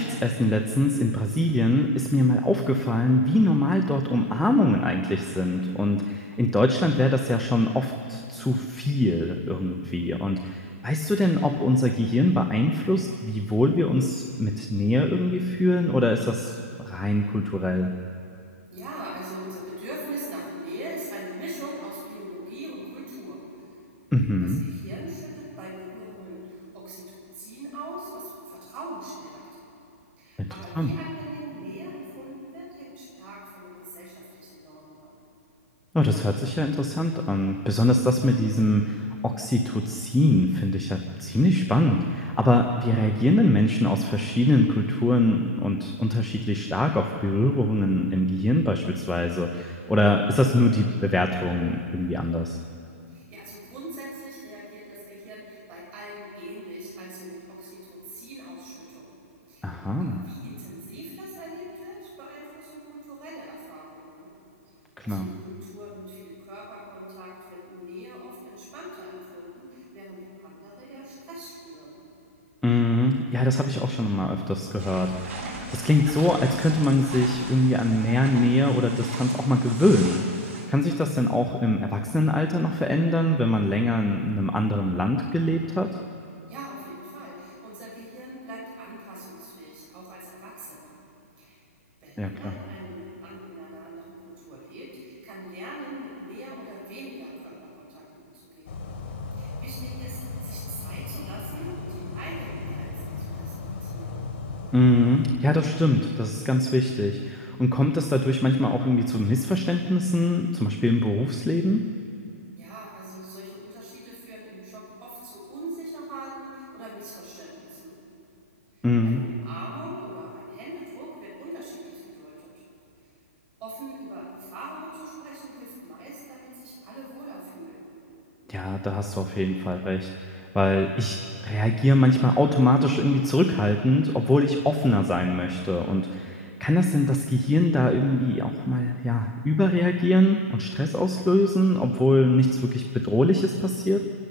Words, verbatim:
Essen letztens in Brasilien ist mir mal aufgefallen, wie normal dort Umarmungen eigentlich sind. Und in Deutschland wäre das ja schon oft zu viel irgendwie. Und weißt du denn, ob unser Gehirn beeinflusst, wie wohl wir uns mit Nähe irgendwie fühlen? Oder ist das rein kulturell? Ja, also unser Bedürfnis nach Nähe ist eine Mischung aus Biologie und Kultur. Das Mhm. Gehirn schüttet beim Berühren Oxytocin aus, was Vertrauen stärkt. Aber wie Interessant. angenehm Nähe empfunden wird, hängt stark von den gesellschaftlichen Normen ab. Oh, das hört sich ja interessant an. Besonders das mit diesem Oxytocin finde ich ja ziemlich spannend. Aber wie reagieren denn Menschen aus verschiedenen Kulturen und unterschiedlich stark auf Berührungen im Gehirn beispielsweise? Oder ist das nur die Bewertung irgendwie anders? Ja, also grundsätzlich reagiert das Gehirn bei allen ähnlich, also mit Oxytocin-Ausschüttung. Aber Aha, wie intensiv das erlebt wird, beeinflussen kulturelle Erfahrungen. Also in klar. Kulturen mit viel Körperkontakt wird Nähe oft entspannter empfunden, während andere eher Stress spüren. Mhm. Ja, das habe ich auch schon mal öfters gehört. Das klingt so, als könnte man sich irgendwie an mehr Nähe oder Distanz auch mal gewöhnen. Kann sich das denn auch im Erwachsenenalter noch verändern, wenn man länger in einem anderen Land gelebt hat? Ja, auf jeden Fall. Unser Gehirn bleibt anpassungsfähig, auch als Erwachsener. Wenn Ja, jemand klar. einen, an, in einer anderen Kultur lebt, kann lernen, mit mehr oder weniger Körperkontakt umzugehen. Wichtig ist, sich Zeit zu lassen und die eigenen Grenzen zu respektieren. Mhm. Ja, das stimmt. Das ist ganz wichtig. Und kommt es dadurch manchmal auch irgendwie zu Missverständnissen, zum Beispiel im Berufsleben? Ja, also solche Unterschiede führen im Job oft zu Unsicherheiten oder Missverständnissen. Eine Mhm. Umarmung oder ein Händedruck wird unterschiedlich gedeutet. Offen über Erfahrungen zu sprechen hilft meist, damit sich alle wohler fühlen. Ja, da hast du auf jeden Fall recht, weil ich reagiere manchmal automatisch irgendwie zurückhaltend, obwohl ich offener sein möchte. Und kann das denn das Gehirn da irgendwie auch mal, ja, überreagieren und Stress auslösen, obwohl nichts wirklich Bedrohliches passiert?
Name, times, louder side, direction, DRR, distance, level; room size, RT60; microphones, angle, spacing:
voice 1, 0.0-17.9 24.1-24.6 30.4-30.5 30.8-30.9 35.9-52.6 59.6-60.2 65.0-65.3 72.6-80.2 80.7-85.9 92.2-92.5 104.7-111.9 118.8-119.2 128.5-131.2 131.4-144.0, left 1 dB, ahead, 3 dB, 0.5 m, -23 dB
voice 2, 18.7-23.7 24.4-29.5 30.2-35.1 53.1-59.1 59.5-64.3 65.0-72.0 86.5-91.0 91.4-91.6 92.0-98.7 99.3-104.2 112.6-118.0 118.8-122.5 123.6-127.8, right 1 dB, 15° right, -5 dB, 6.8 m, -40 dB
sound 1, 74.8-80.7, right 2 dB, 55° right, 7.2 m, -36 dB
sound 2, 98.7-105.3, left 3 dB, 45° left, 3.1 m, -35 dB
28.0 x 17.0 x 6.8 m, 2.8 s
hypercardioid pair, 180°, 8 cm